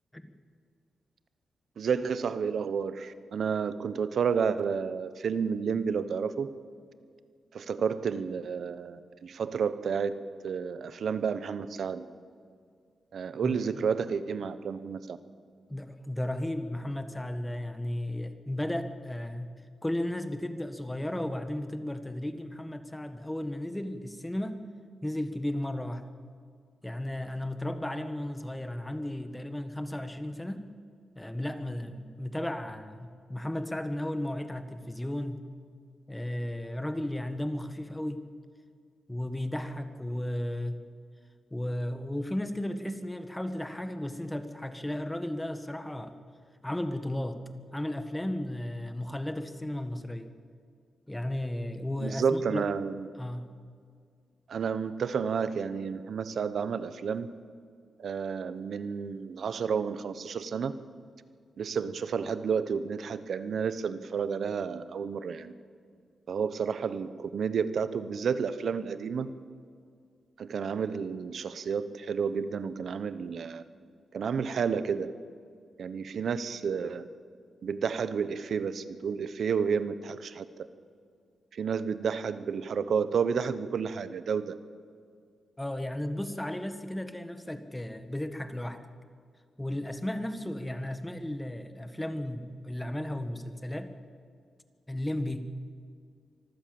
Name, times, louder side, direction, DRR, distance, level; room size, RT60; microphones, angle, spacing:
voice 1, 1.8-6.5 7.5-10.1 10.4-12.1 13.1-15.2 52.0-53.1 54.5-57.3 58.0-60.7 61.6-65.5 66.3-69.3 70.4-73.6 74.1-75.1 75.8-77.1 77.6-80.4 81.5-84.5, right 6 dB, 60° right, 13 dB, 1.0 m, -31 dB
voice 2, 13.4-13.9 15.7-19.5 19.8-24.6 25.0-26.0 26.8-30.7 31.1-35.4 36.1-38.3 39.1-40.8 41.5-46.1 46.6-47.4 47.7-50.3 51.1-52.6 53.2-53.5 85.6-88.8 89.6-93.9 94.9-95.4, left 1 dB, 10° left, 9 dB, 1.3 m, -34 dB
24.5 x 14.0 x 7.8 m, 2.1 s
wide cardioid pair, 130°, 0 cm